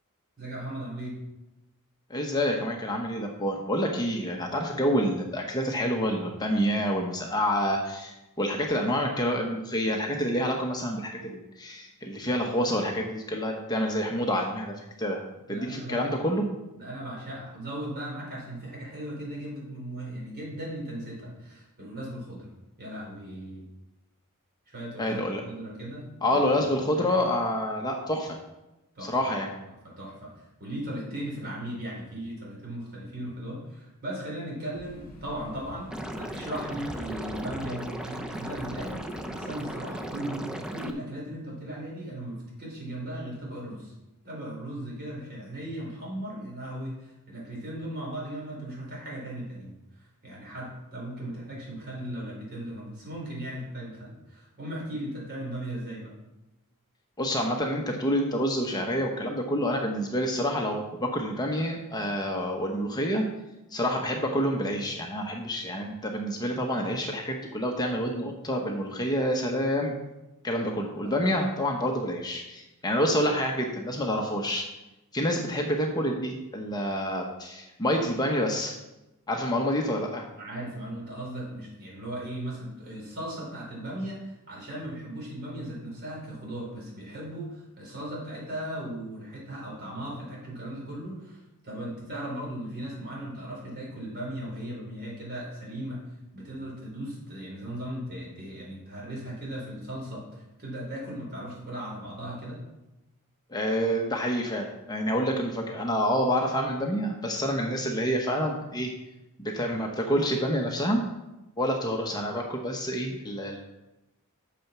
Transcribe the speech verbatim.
ازيك يا محمد عامل ايه؟ ايه ازيك يا مايكل؟ عامل ايه؟ الاخبار؟ بقول لك ايه، انت هتعرف الجو ال- الاكلات الحلوه، الباميه والمسقعه والحاجات، الانواع من الك- الملوخيه، الحاجات اللي ليها علاقه مثلا بالحاجات ال- اللي فيها لغوصه، والحاجات دي كلها بتعمل زي حموضه على المعده، فانت تديك في ده الكلام ده كله. ده انا بعشقها وزود بقى معاك عشان في حاجه حلوه كده جدا من يعني جدا انت نسيتها. بالمناسبه الخضره يا لهوي، شويه ايه اللي ورقات اقول لك؟ خضره كده. اه، الولاذ بالخضره، آه لا تحفه بصراحه تحفه يعني. تحفه تحفه. وليه طريقتين في العميل، يعني في طريقتين مختلفين وكده. بس خلينا نتكلم، طبعا طبعا هتشرح لي الباميه والملوخيه بتعمل ازاي. بس انا بصراحه كل كل الاكلات اللي انت قلت لي عليها دي انا ما بفتكرش جنبها غير طبق الرز. طبق الرز كده بشعريه محمر يا لهوي. الاكلتين دول مع بعض كده انت مش محتاج حاجه تاني تقريبا. يعني حتى ممكن ما تحتاجش مخلل ولا الاكلتين دول، بس ممكن يعني تحتاج مخلل. المهم احكي لي انت بتعمل باميه ازاي بقى. بص، عامة ان انت بتقول انت رز وشعرية والكلام ده كله، انا بالنسبة لي الصراحة لو باكل البامية آه والملوخية، صراحة بحب اكلهم بالعيش. يعني انا ما بحبش، يعني انت بالنسبة لي طبعا العيش في الحاجات دي كلها، وتعمل ودن قطة بالملوخية يا سلام. الكلام ده كله والبامية طبعا برضه بالعيش. يعني بص اقول لك حاجة جدا الناس ما تعرفوش، في ناس بتحب تاكل الايه ال- مية البامية بس. عارف المعلومة دي ولا لا؟ عارف المعلومه، انت قصدك مش يعني اللي هو ايه، مثلا الصلصه بتاعت الباميه، علشان ما بيحبوش الباميه ذات نفسها كخضار، بس بيحبوا الصلصه بتاعتها وريحتها او طعمها في الاكل والكلام ده كله. طب انت تعرف برضو ان في ناس معينه ما بتعرفش تاكل الباميه وهي باميه كده سليمه، بتفضل تدوس ت- يعني زي نظام ت- ت- يعني تهرسها كده في الصلصه، تبدا تاكل ما بتعرفش تاكلها على بعضها كده. آه، ده حقيقي فعلا. يعني اقول لك المفاجاه، انا اه بعرف اعمل باميه، بس انا من الناس اللي هي فعلا بت ايه بت... ما بتاكلش الباميه نفسها ولا بتهرسها. انا باكل بس ايه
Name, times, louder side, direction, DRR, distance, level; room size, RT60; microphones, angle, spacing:
voice 1, 0.4-1.2 15.5-16.1 16.8-22.5 22.8-23.7 24.7-27.1 28.9-29.1 29.8-43.9 44.2-56.1 71.0-71.1 80.4-96.0 96.3-102.6, right 1 dB, 45° right, -3 dB, 4.2 m, -37 dB
voice 2, 2.1-15.2 15.5-16.5 25.0-25.4 26.2-28.4 29.0-29.5 57.2-63.2 63.7-69.9 70.4-74.6 75.1-78.7 79.3-80.3 103.5-108.9 109.4-111.0 111.6-113.6, equal, 20° left, 1 dB, 1.0 m, -28 dB
sound 1, 34.8-40.2, equal, 45° left, 2.3 m, -48 dB
Liquid, 35.9-40.9, right 1 dB, 5° right, 0.7 m, -37 dB
8.6 x 6.8 x 6.0 m, 0.98 s
head